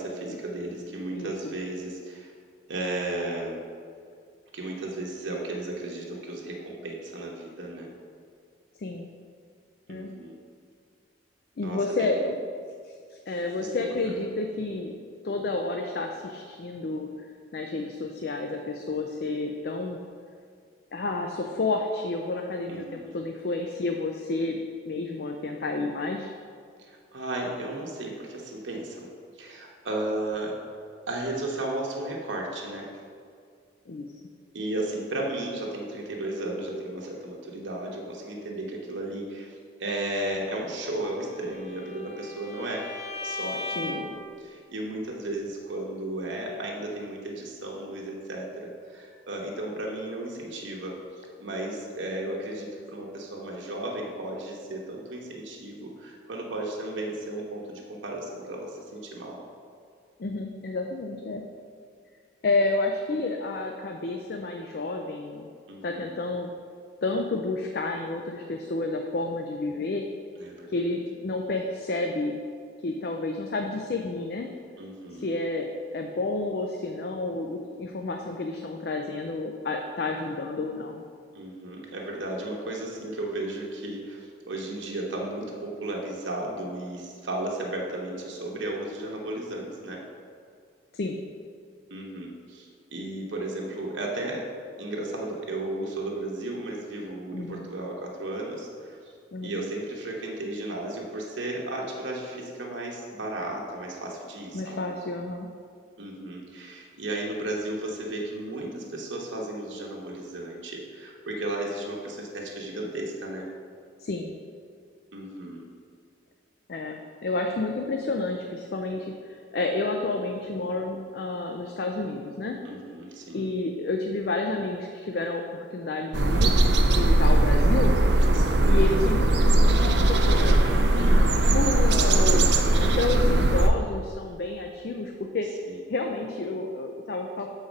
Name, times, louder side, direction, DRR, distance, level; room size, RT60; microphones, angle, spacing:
voice 1, 0.0-2.3 2.7-3.6 4.5-7.9 9.9-10.3 11.6-12.2 13.6-13.7 14.0-14.1 22.7-23.1 26.8-29.1 29.4-30.6 31.1-32.9 34.5-39.5 39.8-42.9 43.2-44.1 44.4-59.4 65.7-66.1 70.4-70.7 74.8-75.3 81.3-90.0 91.9-94.5 94.8-99.1 99.4-104.8 106.0-113.5 115.1-115.7 122.6-123.5 127.0-127.4 128.3-128.7 132.3-133.0 135.7-135.8, right 1 dB, 80° right, -1 dB, 1.0 m, -34 dB
voice 2, 11.6-12.3 12.8-14.9 15.2-17.1 17.5-20.0 20.9-24.6 24.9-26.3 33.9-34.1 43.8-44.0 60.2-61.4 62.4-65.5 65.8-66.5 67.0-70.0 70.7-72.4 72.8-74.5 75.1-81.0 90.9-91.2 97.3-97.7 99.3-99.6 104.5-105.5 114.0-114.3 116.7-122.6 123.3-126.6 126.8-127.9 128.7-132.5 132.8-135.5 135.9-137.5, left 3 dB, 55° left, 3 dB, 0.4 m, -30 dB
Bowed string instrument, 41.2-44.2, left 2 dB, 35° left, 1.1 m, -37 dB
sound 1, 126.1-133.7, right 1 dB, 60° right, 0.5 m, -19 dB
7.2 x 4.0 x 5.2 m, 2.2 s
head